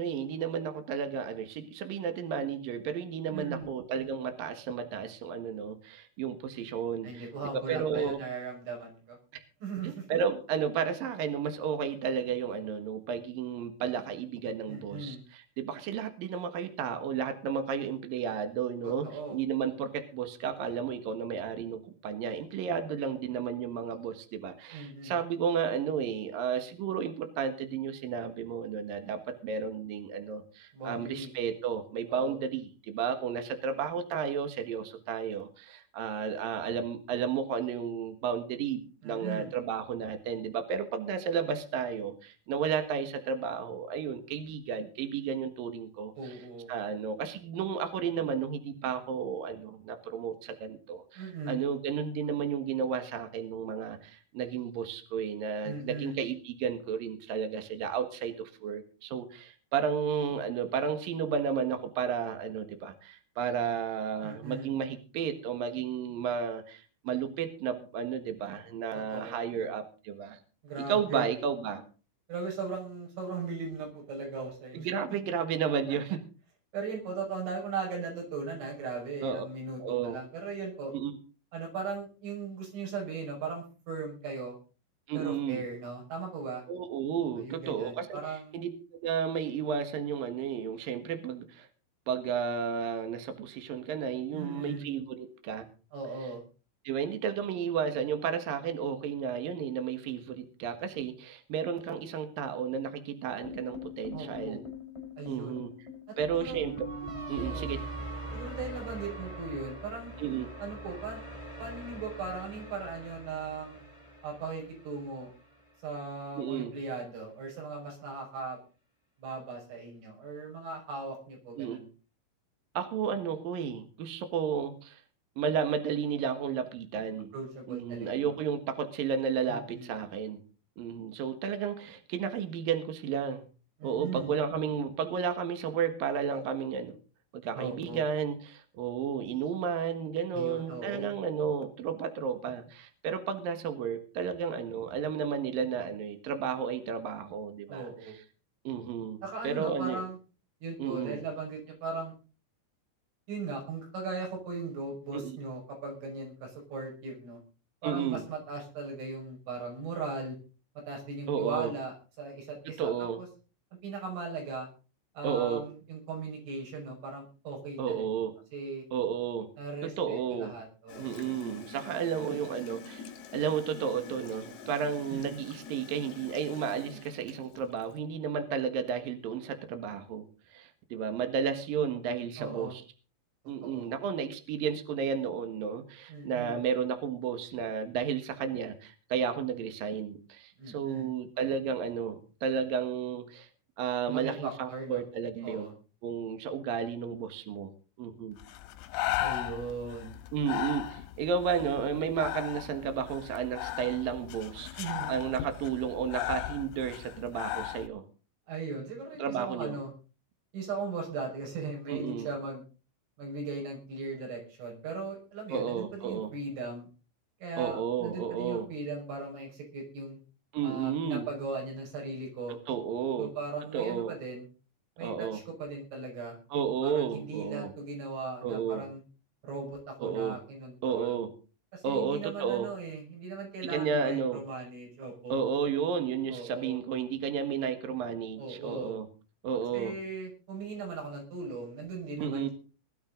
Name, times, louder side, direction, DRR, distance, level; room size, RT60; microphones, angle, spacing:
voice 1, 0.0-7.3 7.5-8.2 9.3-9.4 9.8-46.4 46.7-70.4 70.8-71.8 74.7-76.2 79.2-79.4 79.8-80.2 80.9-81.2 85.1-85.6 86.7-88.2 88.5-88.7 89.0-91.7 92.1-95.7 96.8-104.6 105.3-105.7 106.2-106.8 107.3-107.8 110.2-110.5 116.3-116.7 121.6-121.8 122.7-125.0 125.4-127.3 127.7-130.4 130.8-133.5 133.8-137.0 137.3-147.9 148.6-150.0 150.8-151.2 155.1-155.3 157.8-158.2 161.3-161.7 162.7-163.2 165.2-165.6 167.8-168.3 168.9-169.5 170.0-170.5 171.0-173.1 173.3-182.8 183.5-193.5 193.8-195.7 196.0-197.7 198.0-198.4 200.3-204.8 205.1-208.0 209.2-209.8 211.9-212.3 215.5-216.3 217.6-218.7 220.5-221.3 222.7-223.3 223.7-224.1 225.0-225.4 226.5-227.7 228.4-228.8 230.0-230.4 230.8-231.3 231.8-232.7 233.6-234.4 235.3-239.1 239.4-239.9 242.2-242.5, right 7 dB, 60° right, 7 dB, 2.7 m, -32 dB
voice 2, 3.3-3.7 7.0-9.2 9.6-10.1 14.7-15.2 18.8-19.4 24.7-25.2 30.7-31.3 32.1-32.4 39.0-39.5 46.2-46.7 51.2-51.6 55.6-56.2 64.2-64.7 68.9-69.7 70.6-71.3 72.3-75.3 75.9-76.0 76.7-80.9 81.5-84.6 85.1-86.6 87.4-88.6 94.3-94.8 95.9-96.4 104.1-104.6 105.2-105.6 106.3-106.6 107.4-107.8 108.3-110.1 110.6-111.2 111.6-113.8 114.2-115.3 115.8-118.6 119.2-121.9 127.3-128.4 129.5-129.9 133.8-134.3 137.5-138.0 140.3-141.1 147.7-148.2 149.2-150.2 150.6-152.1 153.3-157.4 157.8-160.4 160.9-163.3 163.8-164.7 165.1-168.0 168.5-168.8 169.6-171.3 175.1-175.4 182.4-182.8 183.6-183.9 186.1-186.6 190.6-191.1 194.1-195.0 195.4-195.7 199.2-200.1 204.8-205.2 208.5-209.9 210.5-212.6 213.2-216.9 217.4-220.2 220.6-222.6 223.2-224.5 225.0-226.4 226.8-229.0 229.4-231.2 231.7-235.4 236.3-236.8 238.4-238.9 239.7-242.5, right 4 dB, 80° right, 0 dB, 8.2 m, -38 dB
sound 1, 103.4-115.6, equal, 10° left, 2.6 m, -42 dB
Gurgling / Toilet flush, 170.9-178.0, left 5 dB, 60° left, 3.4 m, -46 dB
Breathing, 198.4-207.9, left 14 dB, 80° left, 3.3 m, -37 dB
19.5 x 12.5 x 3.9 m, 0.36 s
omnidirectional pair, 5.7 m